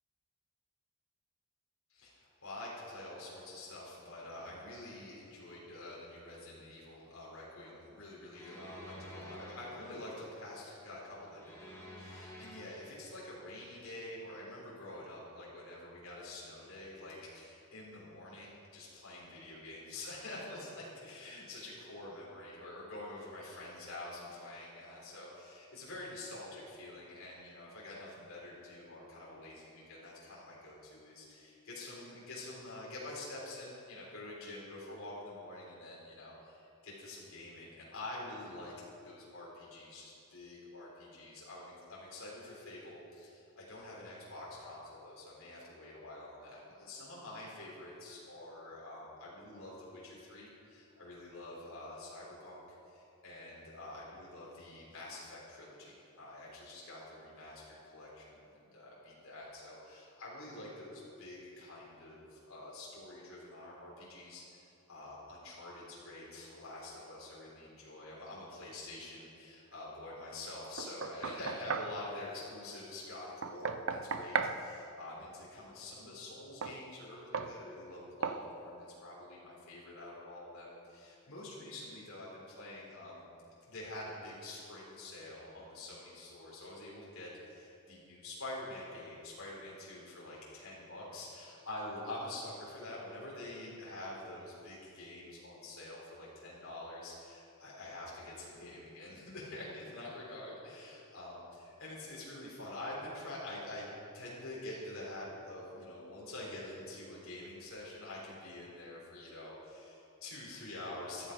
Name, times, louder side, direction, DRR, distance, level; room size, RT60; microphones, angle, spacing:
voice 1, 1.9-38.7 39.0-83.2 83.7-111.3, left 1 dB, 65° left, -6 dB, 3.8 m, -47 dB
sound 1, 8.3-10.1 11.4-13.1, left 1 dB, 10° left, 2.7 m, -50 dB
Knock, 70.8-71.9 73.4-74.6 76.6-76.8 77.3-77.6 78.2-78.4, right 5 dB, 60° right, 0.6 m, -35 dB
14.5 x 13.0 x 5.1 m, 2.8 s
head